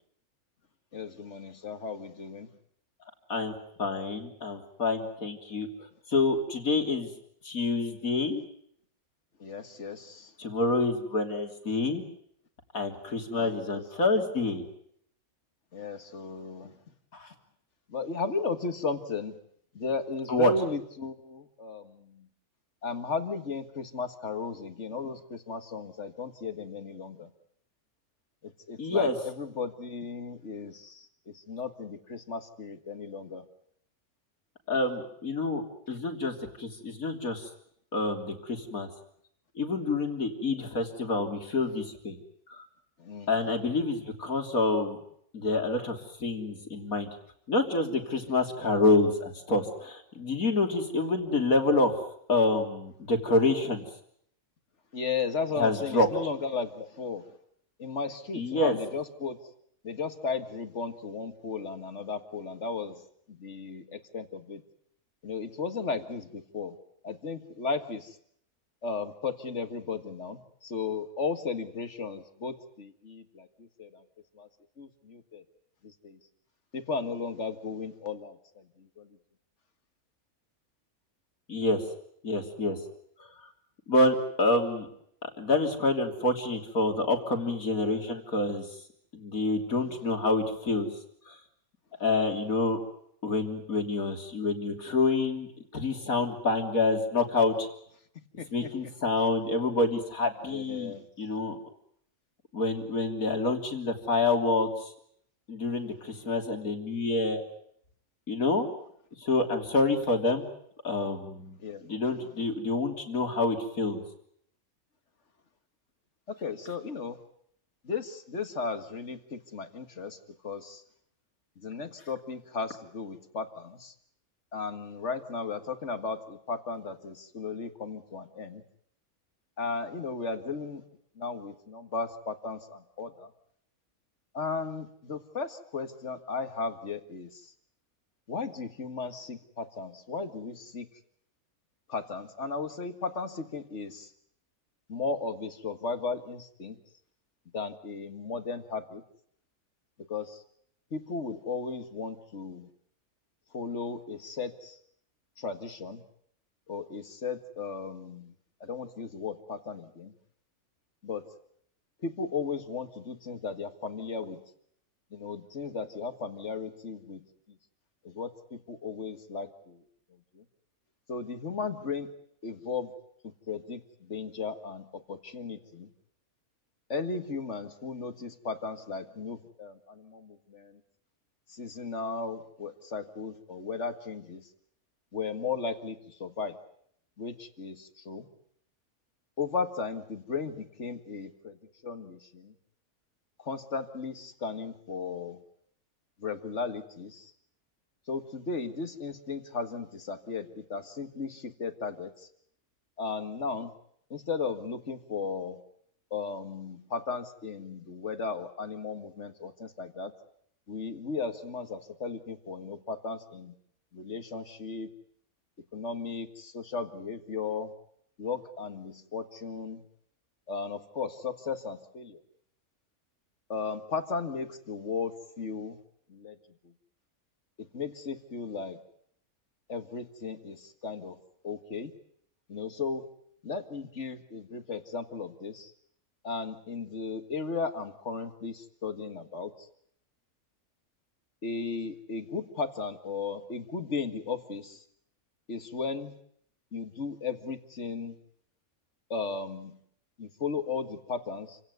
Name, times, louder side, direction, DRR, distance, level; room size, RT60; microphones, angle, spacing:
voice 1, 0.9-2.5 9.4-10.3 13.4-13.8 15.7-16.8 17.9-19.4 19.7-22.3 22.8-27.3 28.4-33.4 43.0-43.4 54.9-57.3 57.8-59.5 59.8-63.0 63.3-64.6 65.2-66.8 67.0-68.2 68.8-74.0 74.4-74.5 74.8-75.4 75.8-76.2 76.7-79.1 89.8-90.0 98.2-98.7 100.5-101.1 111.6-111.9 112.1-112.2 116.3-117.2 117.8-120.2 120.4-120.8 121.6-123.9 124.5-128.6 129.6-130.8 131.2-133.3 134.3-137.5 138.3-140.9 141.9-144.1 144.9-146.8 147.5-149.0 150.1-150.4 150.9-152.7 153.5-154.8 155.4-156.0 156.7-158.3 158.6-160.1 161.0-161.2 162.0-164.4 165.1-167.2 168.0-169.8 170.3-170.4 171.1-172.1 172.4-172.9 173.2-175.9 176.9-180.8 181.5-184.5 185.1-186.6 187.2-188.3 189.4-192.5 193.4-195.4 196.2-197.3 198.1-202.3 203.0-203.7 204.1-205.6 206.1-210.1 210.7-213.5 213.9-214.9 215.7-217.7 218.2-219.8 220.5-222.2 223.5-225.8 226.1-226.4 226.6-226.7 227.6-228.8 229.7-231.2 231.4-231.9 232.5-233.1 233.4-235.7 236.2-239.7 241.4-244.8 245.5-246.2 246.7-248.2 249.1-249.8 250.2-251.6, left 5 dB, 50° left, 9 dB, 2.1 m, -35 dB
voice 2, 3.8-5.7 6.1-7.1 7.4-8.4 10.4-12.0 12.7-14.7 17.1-17.3 20.3-20.5 28.8-29.2 34.7-37.5 37.9-38.9 39.6-42.2 42.5-42.7 43.3-45.0 45.3-47.1 47.5-51.9 52.3-53.9 55.6-56.1 58.4-58.8 81.5-81.8 82.2-82.8 83.9-84.9 85.2-88.7 89.1-90.9 91.3-91.4 92.0-92.8 93.2-97.7 98.5-101.6 102.5-104.9 105.5-107.4 108.3-108.7 109.2-110.5 110.8-111.6 111.8-114.0, left 2 dB, 70° left, 5 dB, 3.6 m, -27 dB
28.5 x 17.0 x 9.5 m, 0.69 s
omnidirectional pair, 1.5 m